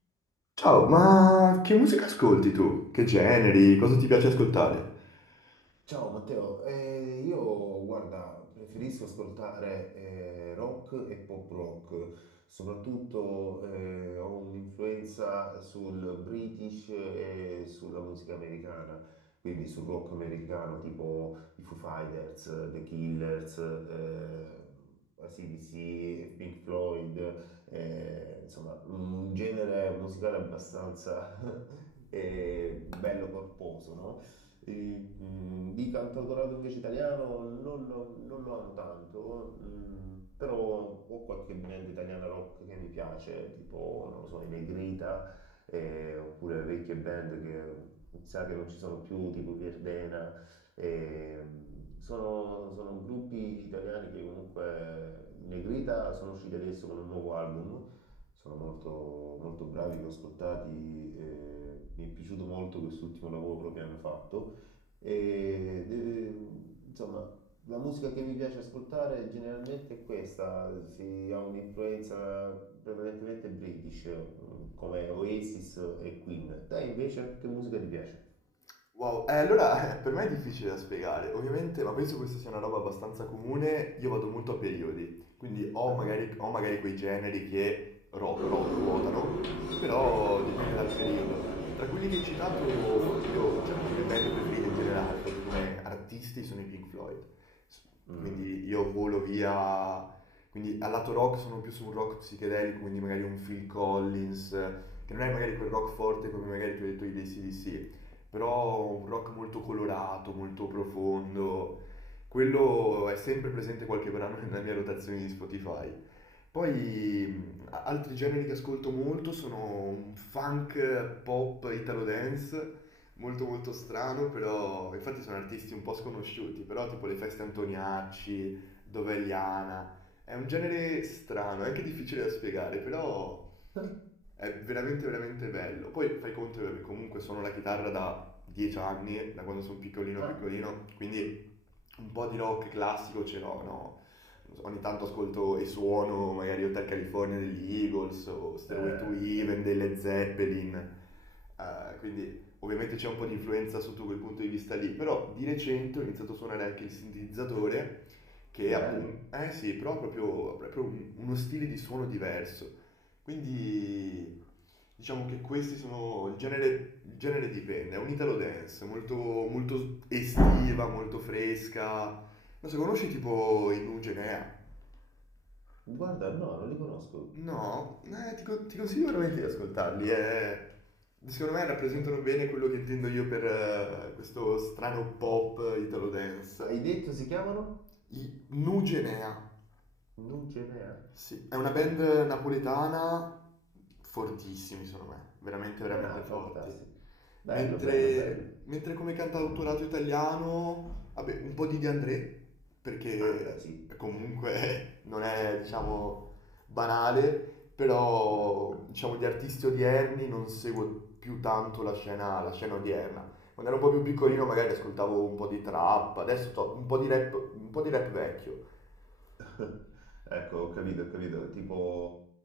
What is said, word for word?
Ciao, ma che musica ascolti tu? Che generi? Cosa ti piace ascoltare? Ciao Matteo, Eh, io guarda, preferisco ascoltare eh, rock e pop rock, soprattutto eh, ho un'influenza sul British e sulla musica americana, quindi sul rock americano tipo i Foo Fighters, The Killers, eh, A C D C, Pink Floyd, eh, insomma un genere musicale abbastanza eh, bello corposo, no? E, mm, di cantautorato invece italiano non lo, non lo amo tanto, mm, però ho qualche band italiana rock che mi piace, tipo, non lo so, i Negrita, eh, oppure vecchie band che mi sa che non ci sono più, tipo i Verdena. e, mm, sono, sono gruppi italiani che comunque, i Negrita sono usciti adesso con un nuovo album, sono molto, molto bravi, li ho ascoltati, eh, mi è piaciuto molto quest'ultimo lavoro che hanno fatto. E, de- insomma, la musica che mi piace ascoltare generalmente è questa, si ha un'influenza prevalentemente British, mm, come Oasis e Queen. Te invece che musica ti piace? Wow, eh, allora per me è difficile da spiegare, ovviamente, ma penso questa sia una roba abbastanza comune. Io vado molto a periodi, quindi ho Ah, magari, ho magari quei generi che rock, rock ruotano, però dipende dal periodo. Tra quelli che hai citato, io, cioè, le mie band preferite in generale, proprio come artisti, sono i Pink Floyd. S- mm, Quindi io volo via, quindi al lato rock sono più su un rock psichedelico, quindi magari un Phil Collins, che non è magari quel rock forte come magari tu hai detto i A C D C, però un rock molto colorato, molto profondo. Quello è sempre presente qualche brano nella mia rotazione di Spotify. Poi mh, altri generi che ascolto molto sono un funk pop italo dance, molto molto strano, però infatti sono artisti un po' sconosciuti, però tipo le feste Antoniacci, Dovegliana. È un genere strano, è anche difficile da spiegare, però è veramente veramente bello. Poi fai conto che comunque suono la chitarra da dieci anni, da quando sono piccolino ah, piccolino, quindi un po' di rock classico ce l'ho, no? Non so, ogni tanto ascolto e suono magari Hotel California degli Eagles o Stairway to eh, Heaven dei Led Zeppelin. Eh, quindi ovviamente c'è un po' di influenza sotto quel punto di vista lì, però di recente ho iniziato a suonare anche il sintetizzatore, che bello. appunto, eh sì, però proprio, proprio un- uno stile di suono diverso. Quindi diciamo che questi sono il genere, il genere dipende, è un Italo dance molto, molto estiva, molto fresca. Non so, conosci tipo i Nugenea? Guarda, no, non li conosco. No, eh, ti, con- ti consiglio veramente di ascoltarli. è- Secondo me rappresentano bene quello che intendo io per eh, questo strano pop Italo dance. Hai detto si chiamano? I Nugenea. Non ce n'è. Sì, è una band napoletana, fortissimi secondo me, veramente veramente Ah, forti. fantastico. Bello, bello, bello. Mentre, mentre come cantautorato italiano, vabbè, un po' di De André, Ah, beh, perché sì. comunque non è, diciamo, banale, però, diciamo, di artisti odierni non seguo più tanto la scena, la scena odierna. Quando ero un po' più piccolino magari ascoltavo un po' di trap, adesso to- un po' di rap, un po' di rap vecchio. Ecco, ho capito, ho capito. Tipo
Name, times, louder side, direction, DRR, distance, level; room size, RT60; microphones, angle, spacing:
voice 1, 0.6-5.5 79.0-85.1 85.4-87.9 88.1-89.3 89.8-91.5 91.8-97.2 98.2-100.1 100.5-104.8 105.1-107.8 108.3-111.7 112.3-115.9 116.2-122.8 123.2-128.6 128.9-129.9 130.3-133.4 134.4-141.3 142.0-150.9 151.6-152.4 152.6-158.2 158.5-162.7 163.3-164.3 165.0-172.2 172.6-174.5 177.3-180.6 181.2-186.7 188.1-189.4 191.2-193.3 194.1-196.5 197.5-198.3 198.7-202.3 202.8-203.6 204.0-206.2 206.7-207.5 207.8-210.9 211.2-213.3 213.6-218.6, left 1 dB, 10° left, 4 dB, 0.3 m, -31 dB
voice 2, 5.9-47.9 48.2-58.1 58.4-64.7 65.0-67.3 67.6-78.2 85.8-86.1 98.1-98.5 133.7-134.0 140.2-140.4 148.7-149.5 158.7-159.1 175.9-177.3 181.9-182.1 186.6-187.8 190.2-191.0 191.8-191.9 195.9-196.9 197.4-198.4 203.2-203.7 204.1-204.3 208.3-208.5 214.3-214.4 219.4-222.1, right 5 dB, 65° right, 3 dB, 0.4 m, -38 dB
sound 1, 88.4-95.6, equal, 55° left, 0.8 m, -34 dB
2.1 x 2.0 x 3.5 m, 0.63 s
cardioid pair, 90°, 30 cm